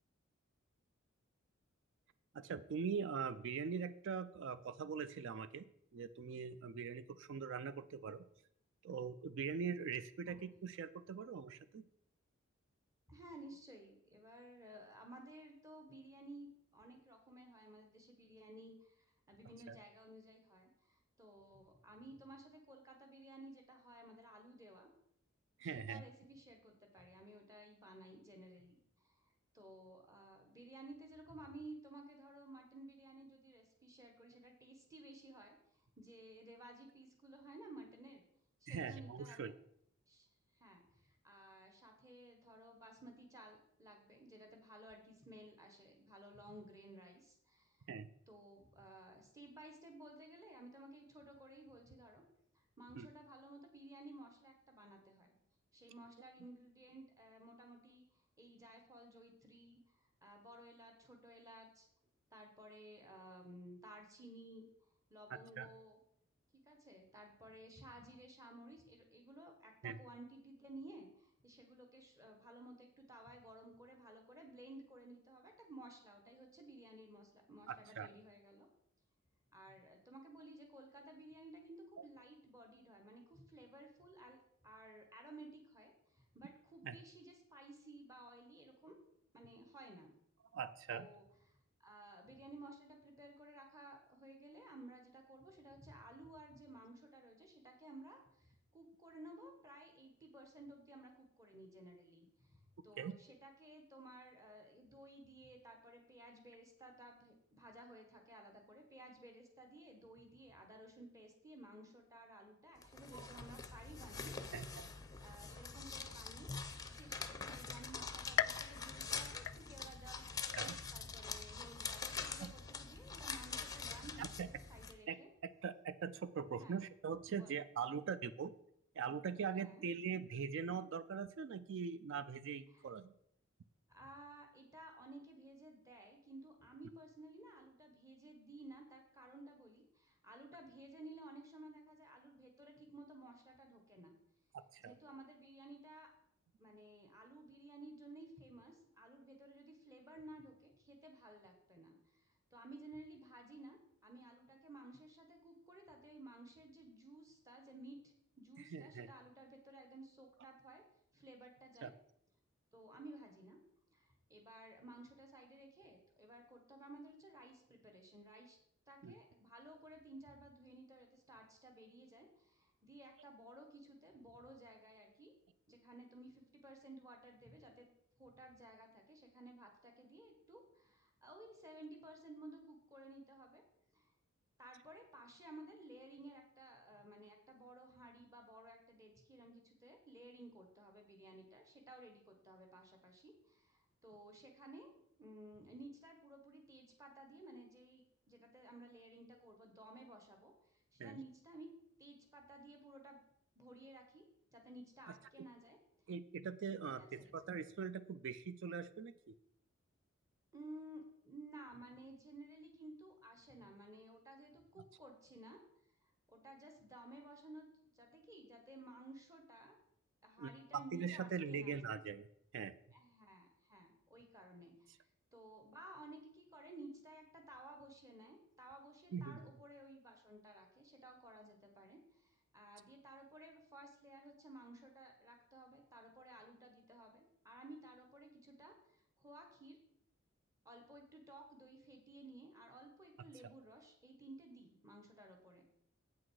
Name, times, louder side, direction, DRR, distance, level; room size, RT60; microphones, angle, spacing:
voice 1, 2.3-5.6 5.9-8.2 8.8-11.8 19.7-19.8 25.6-26.0 38.7-39.5 47.9-48.1 53.0-53.1 65.6-65.7 69.8-70.0 77.7-78.1 86.8-87.0 90.5-91.1 103.0-103.1 113.1-113.3 114.5-114.9 120.6-120.8 122.4-122.5 124.2-124.5 125.1-125.2 125.6-128.5 128.9-133.1 144.5-144.9 158.7-159.1 161.8-161.9 169.0-169.1 201.0-201.2 206.1-209.3 220.4-222.3 222.5-222.8 229.1-229.4, right 6 dB, 65° right, 15 dB, 0.4 m, -42 dB
voice 2, 13.1-24.9 25.6-28.8 29.0-38.2 38.6-39.5 40.1-40.3 40.5-47.8 48.3-52.2 52.5-55.4 55.7-61.9 62.3-64.7 65.1-66.0 66.6-78.7 79.5-84.4 84.6-89.0 89.3-90.1 90.9-114.3 115.2-116.5 116.9-120.3 120.9-125.3 126.6-126.8 127.3-127.6 127.9-128.1 129.6-129.8 132.7-132.9 133.9-144.2 144.8-146.1 146.6-160.8 161.1-161.9 162.7-163.6 163.9-168.6 168.9-175.3 175.7-177.9 178.2-183.6 183.9-184.1 184.6-194.9 195.2-201.7 202.0-203.2 203.5-204.3 204.5-205.8 206.9-207.3 210.5-215.6 216.0-217.7 217.9-219.8 220.2-222.0 222.9-239.8 240.6-245.6, right 1 dB, 15° right, 3 dB, 1.3 m, -56 dB
sound 1, 112.8-124.9, left 5 dB, 20° left, 0.6 m, -45 dB
sound 2, 118.4-120.1 120.5-121.1 121.6-121.7 122.7-122.8, left 11 dB, 70° left, 0.3 m, -41 dB
8.5 x 6.2 x 4.7 m, 0.71 s
head